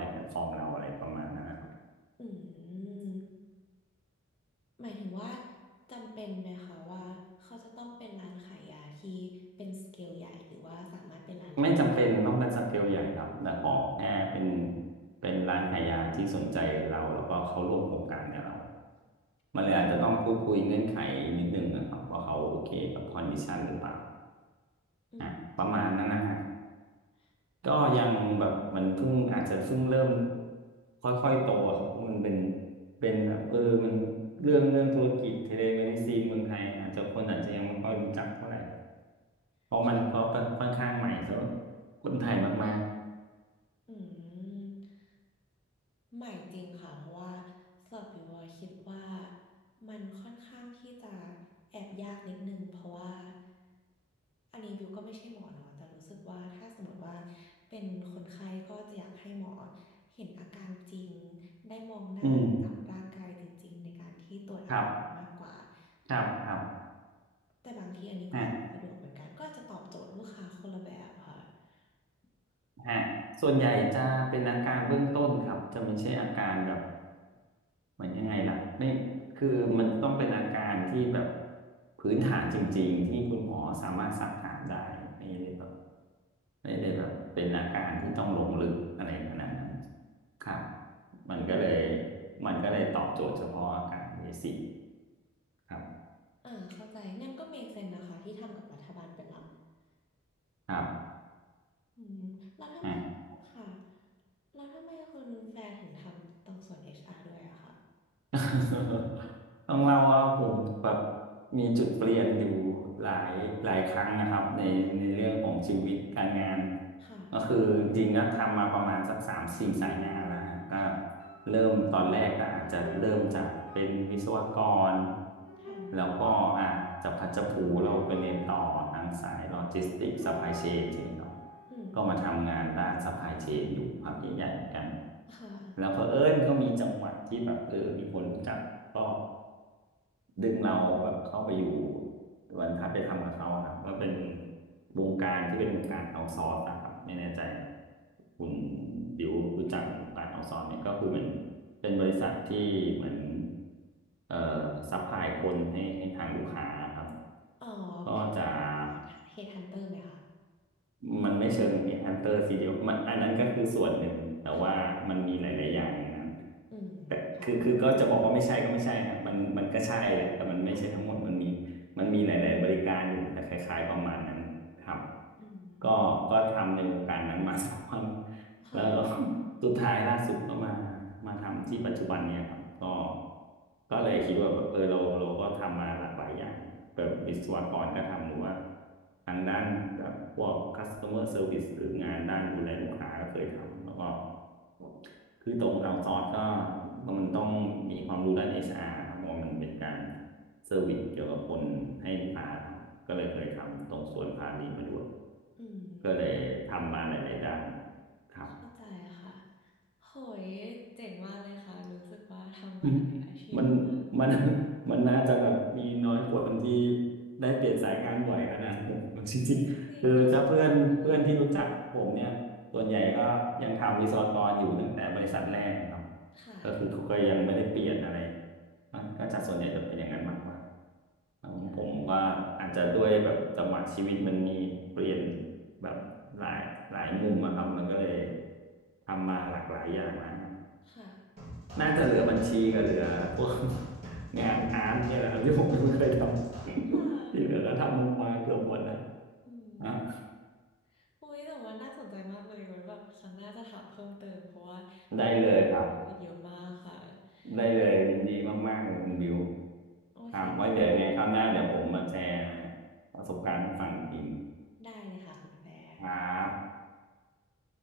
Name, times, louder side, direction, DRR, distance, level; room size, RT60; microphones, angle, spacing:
voice 1, 0.0-1.6 11.6-14.7 15.2-18.6 19.5-24.0 25.2-25.3 25.6-26.4 27.6-30.3 31.0-32.5 33.0-34.1 34.4-38.6 39.7-41.5 42.0-42.8 62.2-62.6 64.7-64.8 66.1-66.6 68.3-68.5 72.8-73.0 73.4-76.8 78.0-79.0 79.4-81.3 82.0-85.5 86.6-87.1 87.4-88.7 89.0-89.8 90.5-90.6 91.3-92.1 92.4-94.5 95.7-95.8 100.7-100.8 102.8-103.0 108.3-109.3 109.7-111.0 111.5-116.7 117.3-120.9 121.5-125.1 125.9-131.3 132.0-134.9 135.8-138.6 138.9-139.2 140.4-142.0 142.5-144.4 144.9-147.7 148.4-151.3 151.8-153.5 154.3-157.1 158.1-158.9 161.0-166.3 167.1-171.6 172.0-174.5 174.8-175.0 175.8-178.4 178.7-179.3 179.6-183.1 183.9-186.7 187.0-188.6 189.3-194.2 194.8-194.9 195.5-196.7 196.9-200.1 200.7-202.8 203.1-205.0 206.0-207.7 208.3-208.5 212.8-213.0 213.5-213.8 214.1-217.0 217.4-219.6 220.0-222.3 222.7-226.0 226.6-228.3 228.9-230.6 231.4-235.4 235.8-236.0 236.3-238.3 239.1-240.5 241.8-243.7 244.1-246.3 246.7-247.0 247.3-249.0 249.8-250.2 255.1-255.9 257.4-259.5 260.3-262.7 263.1-264.4 266.0-266.5, right 2 dB, 90° right, 2 dB, 0.5 m, -30 dB
voice 2, 2.2-3.3 4.8-5.6 5.9-11.7 25.1-25.8 27.2-27.3 43.9-44.9 46.1-47.6 47.9-49.3 49.8-51.4 51.7-53.4 54.5-64.8 65.0-66.0 67.6-71.8 91.3-91.5 96.4-99.4 102.0-103.0 103.4-103.8 104.5-107.8 114.8-115.0 117.0-117.3 120.8-120.9 125.6-126.0 131.7-132.0 135.3-135.8 157.6-158.6 158.9-160.2 164.5-164.6 166.7-167.5 170.7-171.0 175.4-176.0 178.6-179.0 205.6-206.2 206.8-206.9 208.4-209.7 210.0-213.0 213.4-213.6 213.9-214.0 219.5-220.2 221.0-221.2 226.3-226.8 231.5-232.3 240.8-241.3 244.8-244.9 246.9-247.4 249.5-250.0 250.9-255.3 255.9-257.6 260.1-260.5 260.9-261.0 264.8-266.2, left 2 dB, 25° left, 1 dB, 0.4 m, -46 dB
sound 1, 119.8-129.7 130.1-133.6 133.9-134.4, left 1 dB, 50° left, 1.3 m, -47 dB
sound 2, 241.4-246.7, equal, 35° right, 1.0 m, -42 dB
2.8 x 2.4 x 3.8 m, 1.3 s
head